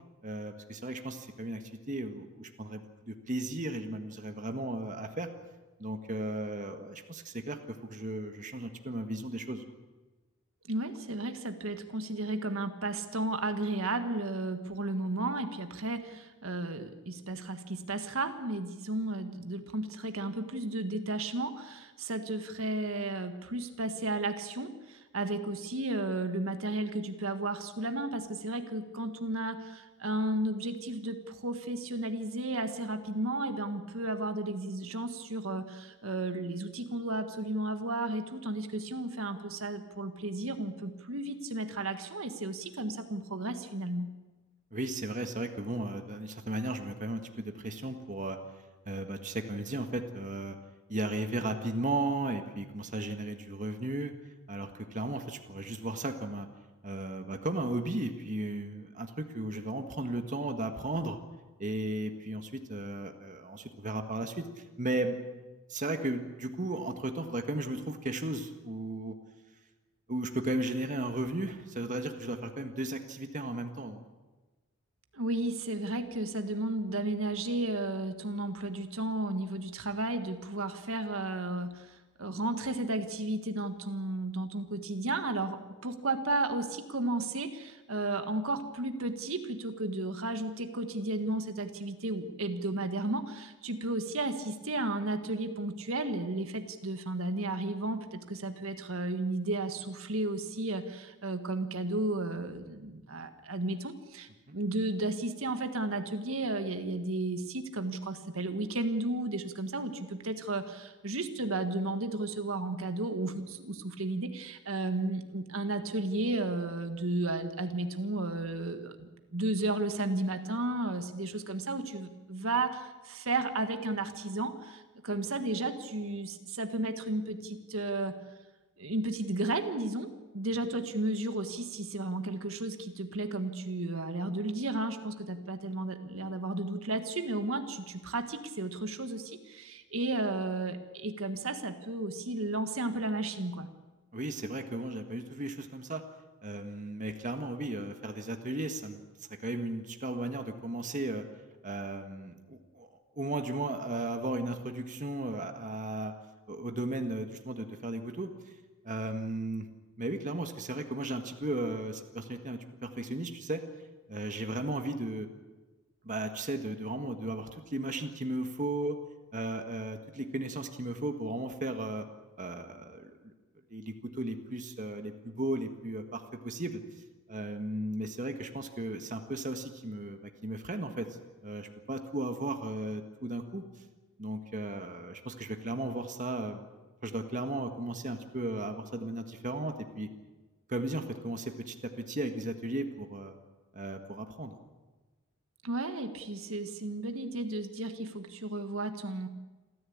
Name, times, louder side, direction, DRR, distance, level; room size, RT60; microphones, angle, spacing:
voice 1, 0.2-5.3 5.8-9.6 44.7-48.4 48.9-50.6 50.9-54.1 54.5-56.5 56.8-61.2 61.6-65.2 65.7-69.2 70.1-74.0 104.5-104.6 144.1-146.0 146.4-149.0 149.4-151.2 151.6-156.1 156.5-158.5 158.8-159.7 160.0-163.6 164.1-165.3 166.0-169.0 169.3-172.1 172.4-173.3 173.7-176.8 177.3-181.1 181.4-183.6 184.2-186.6 187.0-190.1 190.7-193.4 193.7-194.6, right 1 dB, 35° right, 7 dB, 1.6 m, -35 dB
voice 2, 10.7-44.1 75.1-128.1 128.8-143.7 195.6-199.3, right 2 dB, 75° right, 8 dB, 1.7 m, -33 dB
27.0 x 14.5 x 8.7 m, 1.2 s
head